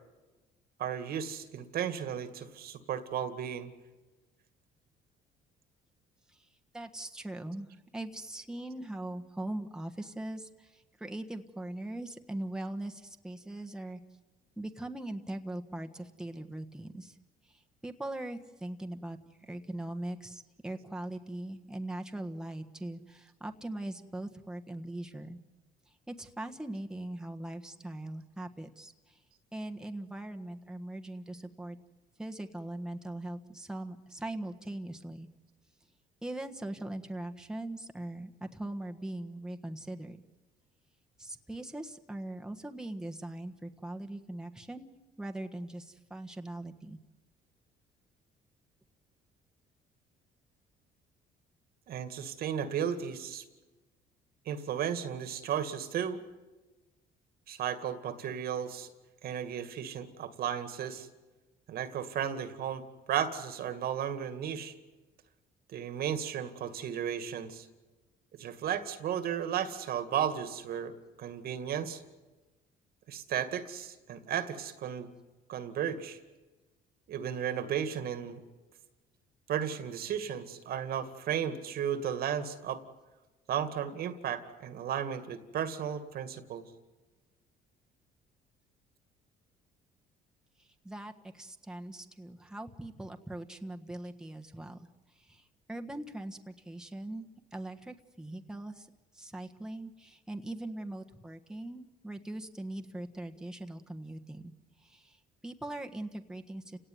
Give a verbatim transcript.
are used intentionally to support well being. That's true. I've seen how home offices, creative corners, and wellness spaces are becoming integral parts of daily routines. People are thinking about ergonomics, air quality, and natural light to optimize both work and leisure. It's fascinating how lifestyle, habits, and environment are merging to support physical and mental health sim- simultaneously. Even social interactions are at home are being reconsidered. Spaces are also being designed for quality connection rather than just functionality. And sustainability is influencing these choices too. Recycled materials, energy efficient appliances, and eco friendly home practices are no longer niche, they are mainstream considerations. It reflects broader lifestyle values where convenience, aesthetics, and ethics con- converge. Even renovation and furnishing decisions are now framed through the lens of long term impact and alignment with personal principles. That extends to how people approach mobility as well. Urban transportation, electric vehicles, cycling, and even remote working reduce the need for traditional commuting. People are integrating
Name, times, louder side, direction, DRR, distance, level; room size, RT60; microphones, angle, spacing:
voice 1, 0.8-3.7 51.9-53.4 54.5-56.2 57.5-58.9 59.2-61.1 61.7-64.7 65.7-67.7 68.3-72.0 73.1-75.1 75.5-76.2 77.1-78.4 79.5-82.8 83.5-86.6, right 9 dB, 65° right, 10 dB, 2.2 m, -34 dB
voice 2, 6.7-14.0 14.6-17.2 17.4-25.4 25.9-29.2 29.5-31.8 32.2-35.3 36.2-40.2 41.2-44.9 45.2-47.0 90.6-98.9 99.1-104.5 104.8-106.8, right 1 dB, 5° right, 3 dB, 1.4 m, -41 dB
29.5 x 17.5 x 9.6 m, 1.2 s
cardioid pair, 110°, 17 cm